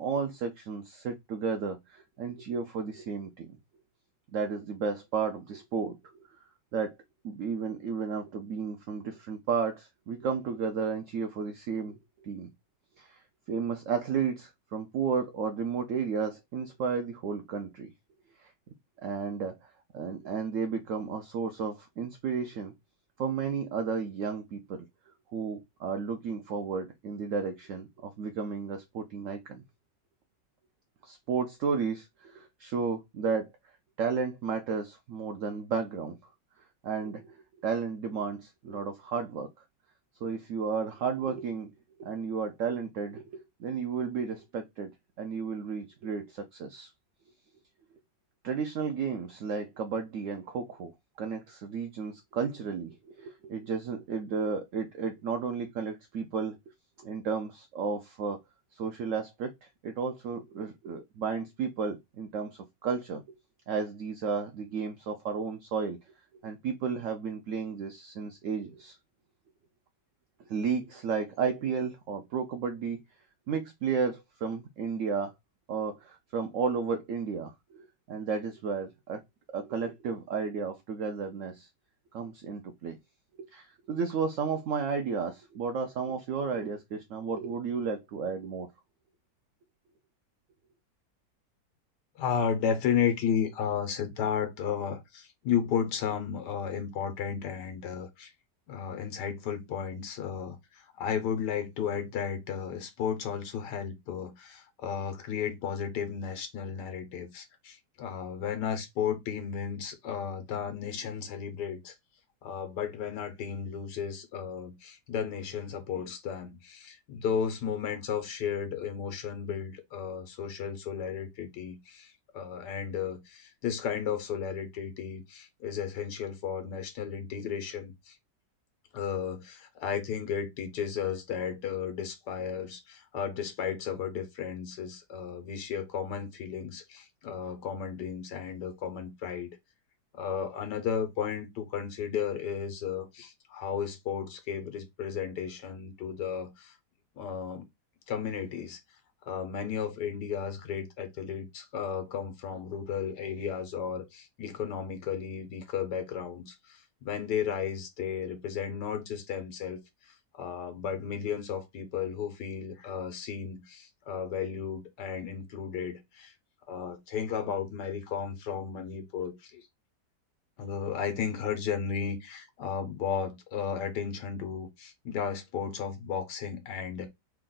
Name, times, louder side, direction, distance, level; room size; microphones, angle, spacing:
voice 1, 0.0-3.6 4.3-6.1 6.7-7.0 7.2-12.5 13.0-13.2 13.5-17.9 18.4-18.5 19.0-19.6 19.9-22.7 23.2-24.9 25.3-29.6 31.0-33.5 34.0-36.2 36.8-37.4 37.6-39.5 40.2-41.7 42.0-44.9 45.2-46.9 48.4-50.9 51.2-56.6 57.0-58.4 58.8-59.5 59.8-63.2 63.7-66.0 66.4-69.0 70.5-73.0 73.5-75.3 75.7-79.2 79.5-81.7 82.1-83.0 83.5-88.7, right 5 dB, 80° right, 0.7 m, -33 dB
voice 2, 92.2-98.3 98.7-112.0 112.4-128.2 128.9-139.6 140.1-146.7 147.2-147.6 148.1-148.8 149.3-159.8 160.1-166.3 166.7-169.6 170.6-177.1, left 7 dB, 75° left, 1.4 m, -34 dB
3.4 x 2.3 x 3.7 m
omnidirectional pair, 1.9 m